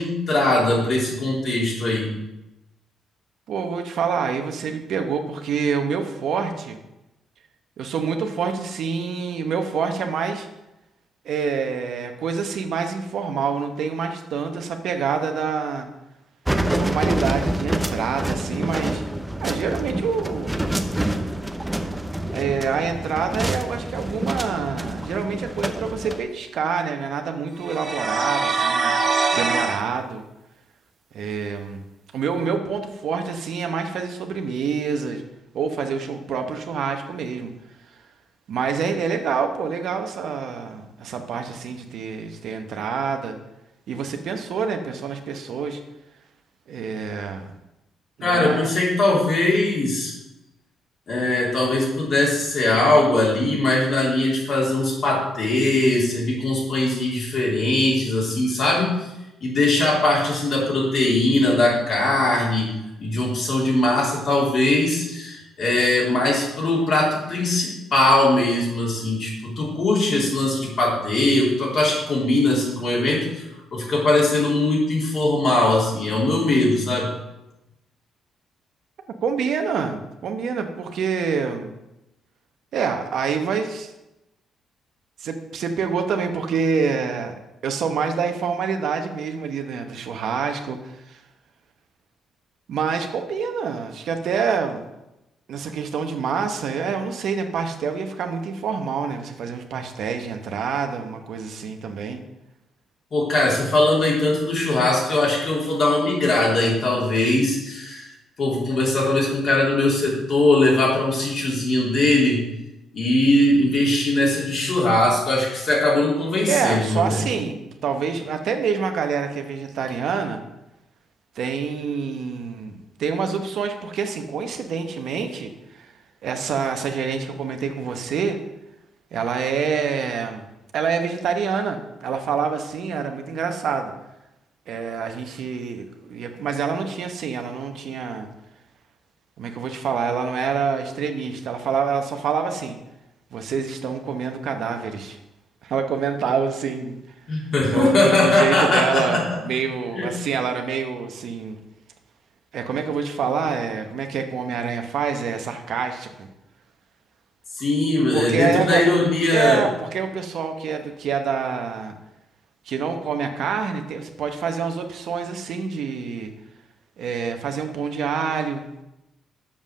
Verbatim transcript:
entrada para esse contexto aí? Pô, vou te falar, aí você me pegou, porque o meu forte, eu sou muito forte sim, o meu forte é mais é, coisa assim, mais informal, eu não tenho mais tanto essa pegada da, da formalidade de entrada, assim, mas ah, geralmente o, é, a entrada é, eu acho que é alguma, geralmente é coisa para você petiscar, né? Não é nada muito elaborado, assim, demorado. É, o meu, o meu ponto forte assim é mais fazer sobremesas ou fazer o chu- próprio churrasco mesmo. Mas é, é legal, pô, legal essa, essa parte assim de ter, de ter entrada. E você pensou, né? Pensou nas pessoas. É, Cara, eu pensei que talvez. É, talvez pudesse ser algo ali, mais na linha de fazer uns patês, servir com uns pãezinhos diferentes, assim, sabe? E deixar a parte assim da proteína, da carne e de opção de massa, talvez é, mais pro prato principal mesmo, assim. Tipo, tu curte esse lance de patê? Tu, tu acha que combina assim com o evento? Ou fica parecendo muito informal, assim? É o meu medo, sabe? combina, combina, porque é, aí vai. Você você pegou também, porque eu sou mais da informalidade mesmo ali, né? Do churrasco. Mas combina. Acho que até nessa questão de massa, é, eu não sei, né? Pastel ia ficar muito informal, né? Você fazer uns pastéis de entrada, uma coisa assim também. Pô, cara, você falando aí tanto do churrasco, eu acho que eu vou dar uma migrada aí, talvez. Pô, vou conversar talvez com um cara do meu setor, levar para um sítiozinho dele e investir nessa de churrasco. Acho que você acabou me É, convencendo, só meu velho. assim, talvez até mesmo a galera que é vegetariana tem tem umas opções, porque assim, coincidentemente, essa essa gerente que eu comentei com você, ela é ela é vegetariana. Ela falava assim, era muito engraçado. É, a gente ia- mas ela não tinha assim, ela não tinha, como é que eu vou te falar? Ela não era extremista. Ela falava, ela só falava assim: vocês estão comendo cadáveres. Ela comentava assim, no, no- no jeito dela, meio assim, ela era meio assim. É, como é que eu vou te falar? É, como é que é que o Homem-Aranha faz? É sarcástico. Sim, é Porque dentro da é, é, ironia. porque é o pessoal que é, do- que é da. Que não come a carne, tem- você pode fazer umas opções assim de é, fazer um pão de alho.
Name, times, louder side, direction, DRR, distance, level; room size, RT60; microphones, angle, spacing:
voice 1, 0.0-2.1 48.2-50.1 51.1-58.9 59.4-62.7 63.0-73.4 73.7-77.1 103.1-108.1 108.4-112.4 112.9-117.2 147.3-149.4 149.9-150.1 157.6-159.6, left 2 dB, 55° left, -3 dB, 3.2 m, -20 dB
voice 2, 3.5-6.8 7.8-10.5 11.2-15.9 16.6-19.0 19.4-20.6 22.3-28.9 29.3-30.2 31.1-31.8 32.1-35.2 35.5-37.5 38.5-43.4 43.9-45.8 46.7-47.5 48.2-48.7 79.2-81.8 82.7-83.9 85.2-87.3 87.6-91.2 92.7-94.8 95.5-102.2 116.5-120.4 121.4-125.9 126.2-128.4 129.1-130.5 130.7-133.9 134.7-138.3 139.4-142.8 143.3-145.2 145.6-147.0 147.7-151.6 152.5-156.3 158.1-158.9 159.3-161.9 162.7-166.3 167.0-168.7, right 6 dB, 70° right, 6 dB, 0.9 m, -26 dB
sound 1, 16.5-26.2, right 1 dB, 5° right, 0.7 m, -27 dB
sound 2, 27.6-29.8, right 4 dB, 40° right, 1.0 m, -22 dB
7.1 x 5.4 x 6.3 m, 0.94 s
cardioid pair, 90°, 0 cm